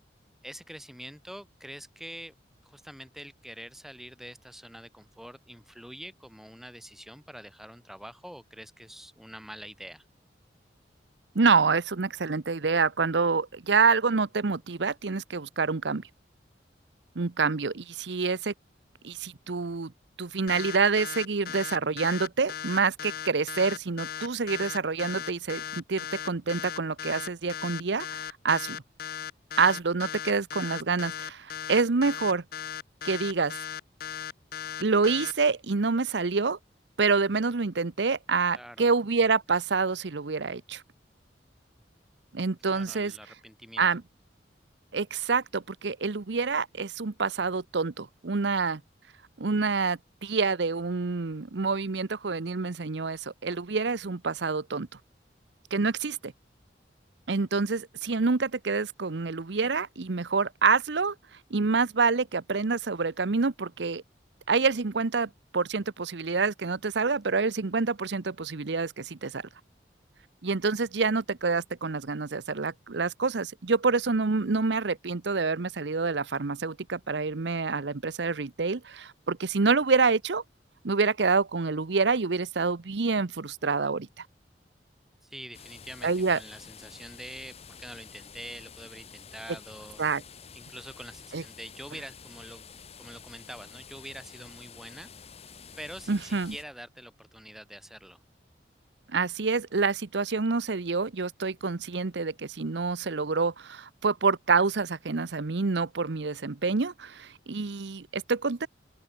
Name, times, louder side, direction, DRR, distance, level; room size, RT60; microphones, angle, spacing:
voice 1, 0.4-2.3 2.6-10.0 38.5-38.9 42.6-43.9 85.2-90.0 90.6-92.6 93.0-95.1 95.8-98.2, equal, ahead, 5.8 m, -45 dB
voice 2, 11.3-16.0 17.2-18.5 19.0-19.9 20.2-28.8 29.6-32.4 33.0-33.5 34.8-36.6 37.0-40.8 42.3-43.1 43.8-44.0 44.9-48.8 49.4-54.9 55.7-56.3 57.3-61.1 61.5-64.0 64.5-69.5 70.4-80.4 80.8-84.2 86.0-86.4 90.0-90.2 91.3-91.4 96.1-96.5 99.1-108.7, right 4 dB, 75° right, 0.8 m, -27 dB
sound 1, 20.5-35.3, left 9 dB, 55° left, 0.5 m, -37 dB
sound 2, 85.5-96.6, left 6 dB, 35° left, 1.3 m, -49 dB
open air
head